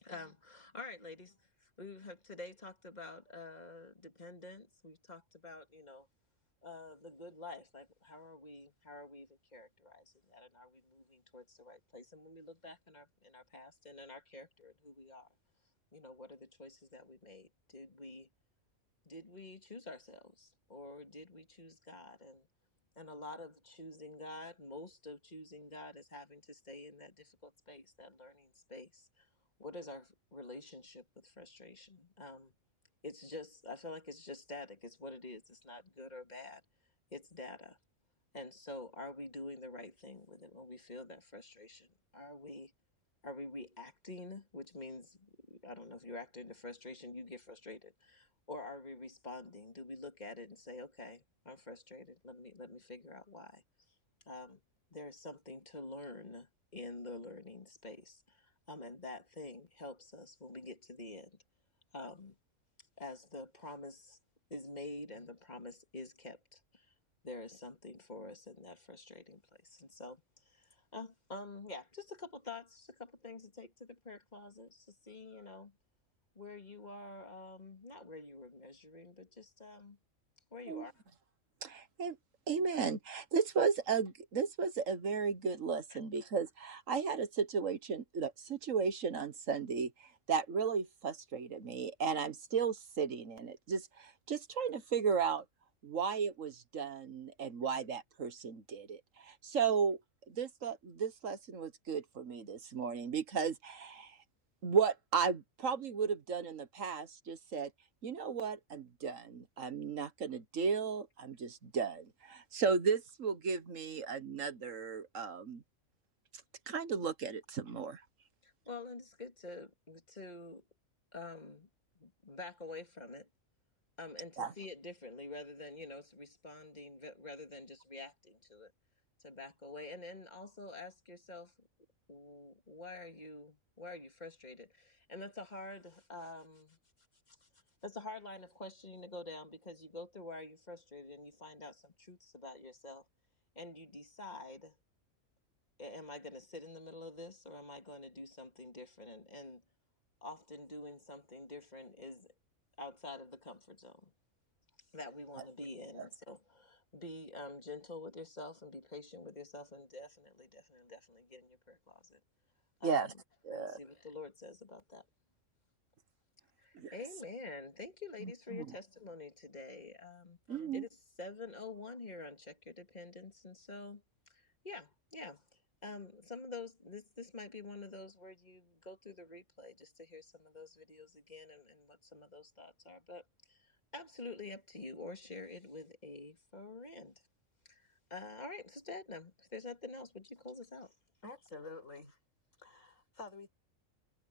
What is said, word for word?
Um, all right, ladies, we have today talked about uh, dependence. We've talked about, you know, uh, the good life. Like, how are we? How are we even characterizing that? And are we moving towards the right place? And when we look back in our in our past and in our character and who we are, you know, what are the choices that we made? Did we did we choose ourselves, or did we choose God? And and a lot of choosing God, most of choosing God, is having to stay in that difficult space, that learning space. What is our relationship with frustration? Um, it's just, I feel like it's just static. It's what it is. It's not good or bad. It's data. And so are we doing the right thing with it when we feel that frustration? Are we, are we reacting, which means, I don't know, if you're acting to frustration, you get frustrated. Or are we responding? Do we look at it and say, okay, I'm frustrated. Let me, let me figure out why. Um, there's something to learn in the learning space. Um, and that thing helps us when we get to the end. Um, as the promise is made and the promise is kept, there is something for us in that frustrating place. And so, uh, um, yeah, just a couple thoughts, just a couple things to take to the prayer closet to see, you know, where you are, um, not where you were measuring, but just um, where you are. Amen. This was a this was a very good lesson, because I had a situation a situation on Sunday that really frustrated me, and I'm still sitting in it, just just trying to figure out why it was done and why that person did it. So this this lesson was good for me this morning, because what I probably would have done in the past, just said, you know what, I'm done. I'm not going to deal. I'm just done. So this will give me another um, to kind of look at it some more. Well, and it's good to to um, back away from it um, and to Yeah. see it differently, rather than, you know, it's responding v- rather than just reacting to it, to back away. And then also ask yourself, w- why are you why are you frustrated? And that's a hard um, that's a hard line of questioning to go down, because you go through why are you frustrated and you find out some truths about yourself, and you decide, am I going to sit in the middle of this, or am I going to do something different? And, and often doing something different is outside of the comfort zone that we want to be in. And so be um, gentle with yourself and be patient with yourself, and definitely, definitely, definitely get in your prayer closet. Um, Yes. and Yeah. see what the Lord says about that. Yes. Amen. Thank you, ladies, for your testimony today. Um, it Mhm. is seven oh one here on Check Your Dependence. And so, yeah, yeah. Um, some of those, this this might be one of those where you go through the replay just to hear some of those videos again, and, and what some of those thoughts are. But absolutely up to you, or share it with a friend. Uh, all right, Sister Edna, if there's nothing else, would you close us out? Absolutely. Father, we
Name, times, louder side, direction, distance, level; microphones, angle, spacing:
voice 1, 0.0-6.1 6.6-15.3 15.9-18.3 19.1-22.5 23.0-29.3 29.6-32.5 33.0-36.6 37.1-37.8 38.3-41.9 42.1-42.7 43.2-53.6 54.3-54.6 54.9-61.4 61.9-62.4 63.0-64.2 64.5-66.9 67.2-75.7 76.4-80.0 80.5-81.0 85.9-86.0 118.4-120.6 121.1-121.7 121.9-123.3 124.0-128.7 129.2-131.7 132.1-136.8 137.3-137.5 137.8-143.0 143.5-144.8 145.8-149.6 150.2-152.3 152.8-154.1 154.9-162.2 162.8-163.1 163.5-165.1 166.6-174.0 174.3-175.4 175.8-187.1 187.7-190.9, left 2 dB, 30° left, 2.8 m, -48 dB
voice 2, 81.6-82.2 82.5-95.4 95.8-100.0 100.3-104.2 104.6-107.7 108.0-115.6 116.7-118.0 124.4-124.5 156.0-156.1 162.8-163.1 163.4-163.8 166.7-166.9 168.2-168.7 170.5-170.8, right 6 dB, 70° right, 1.7 m, -35 dB
voice 3, 191.2-192.2 192.6-193.5, left 3 dB, 70° left, 5.7 m, -49 dB
omnidirectional pair, 1.4 m